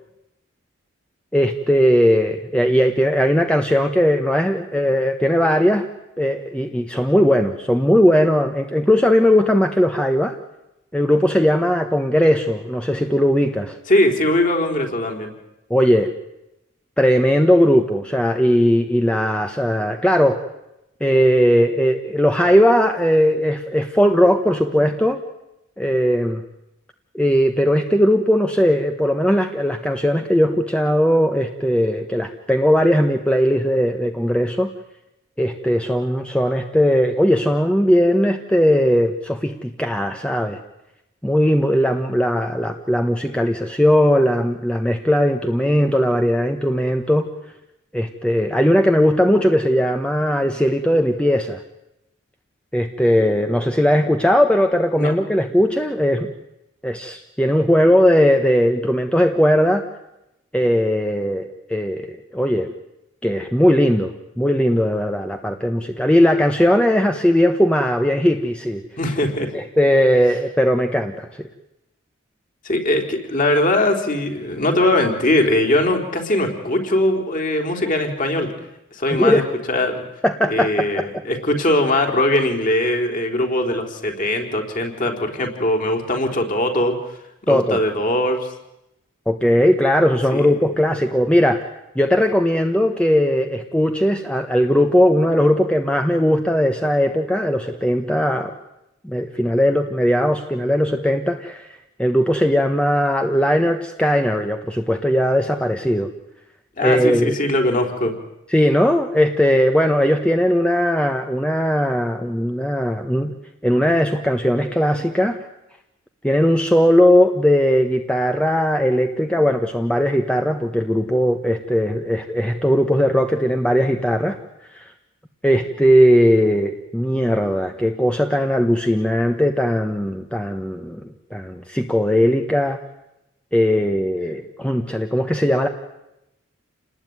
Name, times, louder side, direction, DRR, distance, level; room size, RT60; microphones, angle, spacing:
voice 1, 1.3-5.9 6.2-10.3 10.9-13.8 15.7-16.1 17.0-20.4 21.0-25.2 25.8-26.4 27.1-34.7 35.4-40.6 41.2-47.3 47.9-51.6 52.7-56.3 56.8-59.8 60.5-62.7 63.2-68.8 69.5-71.4 79.2-79.4 80.2-81.0 87.5-87.8 89.3-91.7 91.9-98.5 99.0-101.7 102.0-106.1 106.8-107.3 108.5-113.3 113.6-115.4 116.2-124.4 124.7-124.8 125.4-131.0 131.3-132.8 133.5-135.7, equal, 5° left, 5 dB, 1.2 m, -18 dB
voice 2, 13.9-15.3 55.0-55.1 69.0-69.5 72.6-78.5 78.9-79.4 79.7-80.0 80.5-87.0 87.5-88.5 90.3-90.5 106.8-108.1, left 1 dB, 40° left, 3 dB, 3.9 m, -20 dB
29.0 x 20.0 x 9.6 m, 0.90 s
head